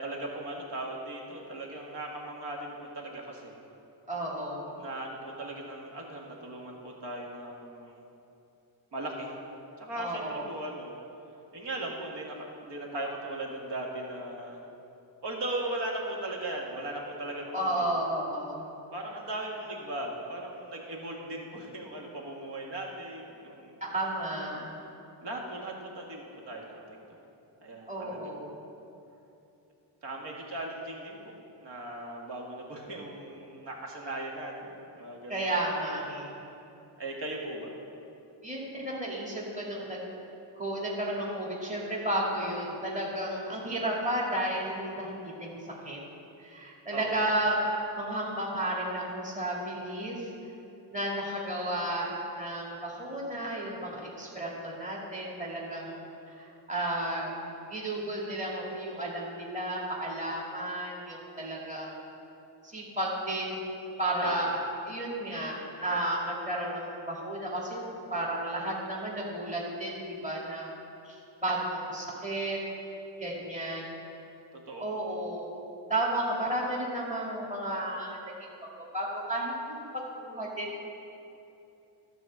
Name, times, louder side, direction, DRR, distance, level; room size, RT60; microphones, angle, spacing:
voice 1, 0.0-3.6 4.8-8.0 8.9-9.3 9.8-10.9 11.5-14.6 15.2-17.7 18.9-23.8 25.2-27.0 27.6-28.4 30.0-31.3 31.6-35.5 37.0-37.7 46.9-47.1 64.2-64.3 74.7-74.9, right 1 dB, 60° right, -1 dB, 2.0 m, -38 dB
voice 2, 4.1-4.7 9.9-10.5 17.5-18.6 23.8-24.7 27.9-28.6 35.3-36.4 38.4-40.0 40.6-45.6 45.8-46.0 46.4-50.3 50.9-52.1 52.4-53.9 54.2-57.3 57.7-62.0 62.6-63.5 64.0-64.6 64.9-70.7 71.0-72.6 73.2-73.9 74.8-75.6 75.9-78.2 78.9-80.7, right 1 dB, 15° right, -3 dB, 2.1 m, -33 dB
12.5 x 4.4 x 7.3 m, 2.8 s
cardioid pair, 90°, 46 cm